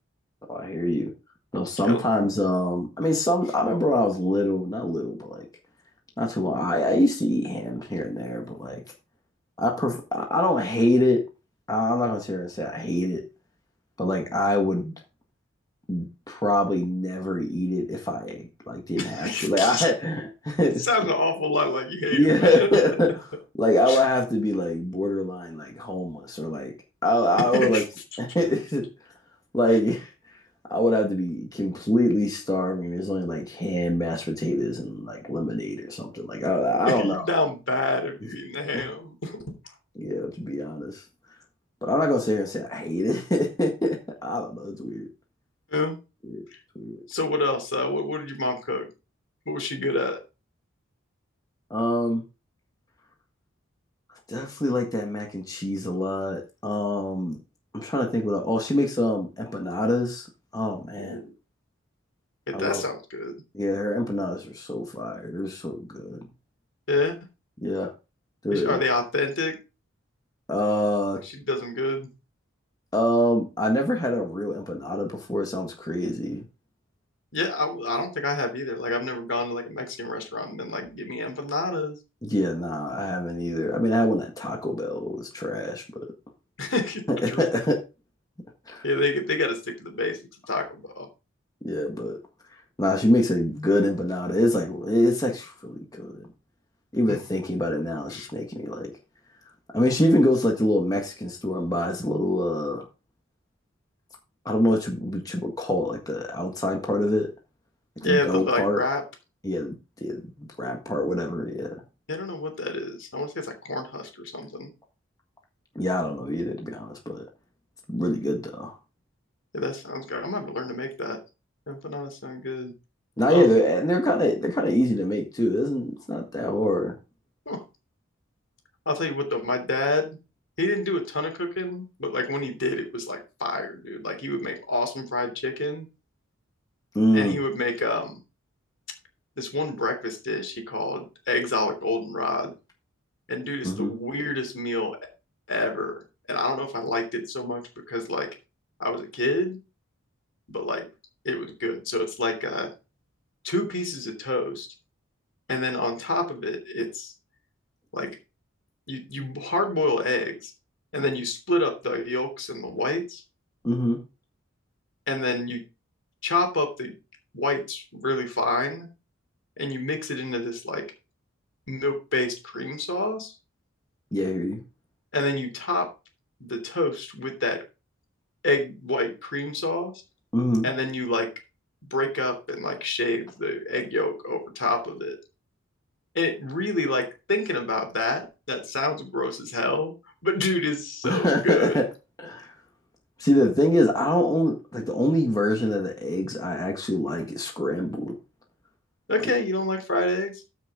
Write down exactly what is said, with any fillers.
Oh, I hear you. No, Yep. sometimes, um, I mean, some, I remember when I was little, not little, but like, not too long. I, I used to eat ham here and there, but like, I pref I I don't hate it. I'm not gonna sit here and say I hate it, but like, I would probably never eat it if I like didn't have to. Like, I, Sounds an awful lot like you hate it, yeah, man. like I would have to be like borderline like homeless or like I I would like like I would have to be completely starving. There's only like ham, mashed potatoes, and like lemonade or something. Like I I don't You know. down bad if you eating the ham. Yeah, to be honest. But I'm not gonna sit here and say I hate it. I don't know. It's weird. Yeah. Weird. It's weird. So what else? Uh, what, what did your mom cook? What was she good at? Um, Definitely like that mac and cheese a lot. Um, I'm trying to think what. Oh, she makes um empanadas. Oh man, Yeah, I that love. sounds good. Yeah, her empanadas are so fire. They're so good. Yeah. Yeah, Is- Are they're they authentic? uh She does them good. um. I never had a real empanada before. It sounds crazy. Yeah, I, I don't think I have either. Like I've never gone to like a Mexican restaurant and been like, give me empanadas. Yeah, nah, I haven't either. I mean, I had one at Taco Bell. It was trash, but Yeah, they they got to stick to the basics of Taco Bell. yeah, but nah, she makes a good empanada. It's like it's actually really good. Even thinking about it now, it's just making me like. I mean, she even goes to like the little Mexican store and buys a little. uh I don't know what you, what you would call it, like the outside part of it, like the Yeah, the dough like part. wrap. Yeah, the wrap part, whatever. Yeah, Yeah, I don't know what that is. I want to say it's like corn husk or something. yeah. I don't know either, to be honest, but it's really good though. Yeah, that sounds good. I'm gonna have to learn to make that. Empanadas sound good. Now, yeah, Um, they're, and they're kind of they're kind of easy to make too. It isn't It's not that hard. huh. I'll tell you what though, my dad, he didn't do a ton of cooking, but like when he did, it was like fire, dude. Like he would make awesome fried chicken, and he Mm, would make um this one breakfast dish he called eggs a la goldenrod. And dude, it's the hmm weirdest meal e- ever. And I don't know if I liked it so much because like I was a kid, but like it was good. So it's like uh two pieces of toast, and then on top of it, it's like you you hard boil eggs, and then you split up the yolks and the whites, hmm and then you chop up the whites really fine, and you mix it into this like milk-based cream sauce, Yeah, I hear you. and then you top the toast with that egg white cream sauce, hmm and then you like break up and like shave the egg yolk over top of it. It really like thinking about that, that sounds gross as hell, but dude, it's so good. See, the thing is, I don't own, like the only version of the eggs I actually like is scrambled. Like, Okay, you don't like fried eggs?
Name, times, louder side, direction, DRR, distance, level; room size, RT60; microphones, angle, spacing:
voice 1, 0.5-1.1 1.5-5.4 6.2-8.8 9.6-11.2 11.7-13.2 14.0-14.9 15.9-20.8 22.1-23.1 23.6-26.7 27.0-27.8 28.2-28.8 29.5-30.1 30.7-37.3 38.7-38.9 40.0-41.0 41.8-45.1 46.3-46.4 46.7-47.0 51.7-52.2 54.3-57.4 57.7-60.3 60.5-61.2 62.5-62.8 63.5-66.2 67.6-67.9 68.4-68.8 70.5-71.2 72.9-76.4 82.2-85.8 87.1-87.8 88.7-88.8 91.6-92.2 92.8-96.2 96.9-98.9 99.7-102.8 104.4-107.3 108.0-108.8 109.4-109.7 110.0-111.7 115.7-117.2 117.9-118.8 123.2-126.9 136.9-137.4 143.6-143.9 163.6-164.0 174.1-174.6 180.3-180.7 191.0-191.8 192.2-192.5 193.2-198.1 199.2-199.3, left 1 dB, 20° left, 1 dB, 1.6 m, -25 dB
voice 2, 19.0-19.8 20.8-22.8 23.9-24.0 27.6-27.8 36.8-39.4 45.7-46.0 47.1-48.9 49.4-50.2 60.9-61.3 62.5-63.4 66.9-67.2 68.5-69.6 71.2-72.1 77.3-82.0 86.6-87.0 87.3-87.5 88.8-90.2 90.5-90.7 90.9-91.1 97.1-97.2 98.1-98.3 108.0-109.0 112.1-114.7 119.5-121.2 121.7-122.7 123.3-123.5 127.5-127.6 128.8-130.1 130.6-135.9 137.1-138.2 139.4-142.5 143.3-145.0 145.5-146.0 146.3-147.6 147.9-148.3 148.8-149.6 150.5-150.9 151.2-152.7 153.4-154.7 155.5-157.1 157.9-158.1 158.9-160.5 160.9-163.2 165.1-165.6 166.2-166.9 167.3-168.9 169.6-170.8 171.7-173.3 175.1-175.8 176.4-177.6 178.4-179.9 180.6-181.3 181.9-185.2 186.1-189.9 190.2-191.8 199.1-200.3, left 2 dB, 70° left, 5 dB, 3.2 m, -27 dB
14.0 x 6.4 x 3.7 m, 0.29 s
head